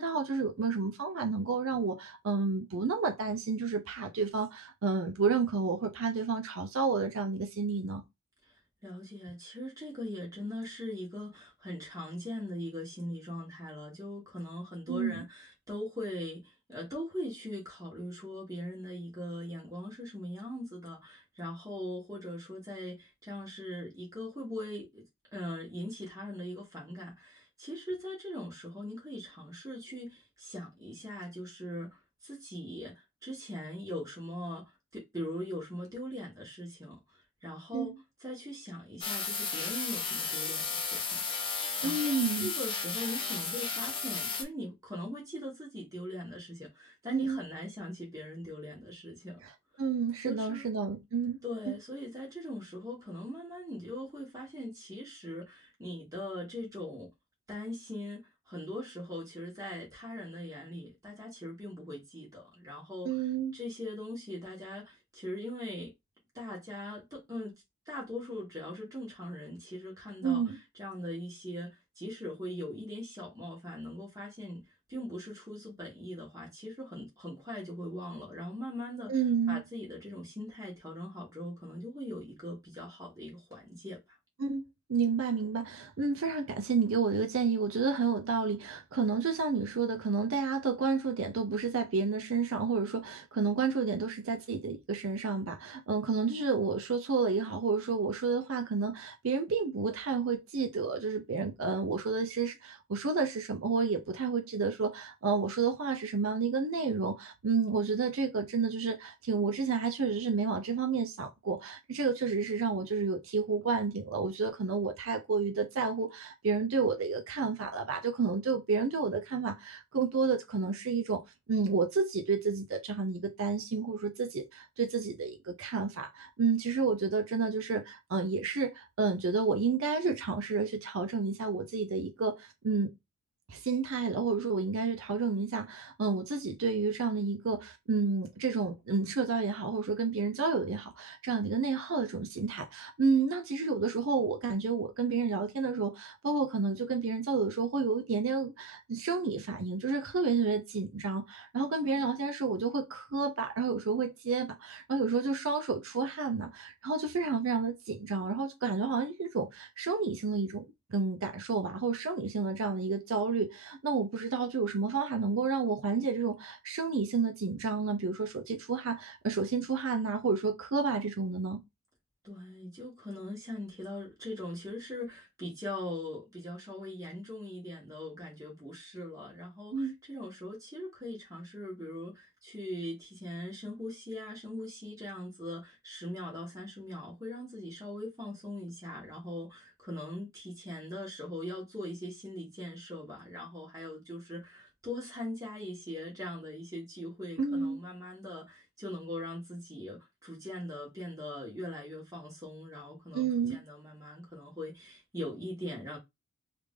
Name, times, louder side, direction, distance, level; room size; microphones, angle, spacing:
voice 1, 0.0-8.0 14.9-15.2 37.7-38.0 41.8-42.5 47.1-47.4 49.8-51.4 51.7-51.8 63.0-63.5 70.2-70.6 79.1-79.6 84.4-121.2 121.5-132.9 133.5-160.6 160.9-171.6 179.7-179.9 197.4-197.8 203.1-203.6, right 5 dB, 75° right, 0.5 m, -30 dB
voice 2, 8.4-25.0 25.3-37.9 38.2-41.2 41.8-49.4 50.2-50.7 51.4-57.1 57.5-58.2 58.5-65.9 66.3-67.5 67.9-74.6 74.9-79.2 79.5-84.2 151.7-152.0 172.2-206.0, left 1 dB, 15° right, 1.2 m, -41 dB
sound 1, 39.0-44.4, left 4 dB, 25° left, 0.6 m, -34 dB
3.2 x 2.5 x 3.5 m
head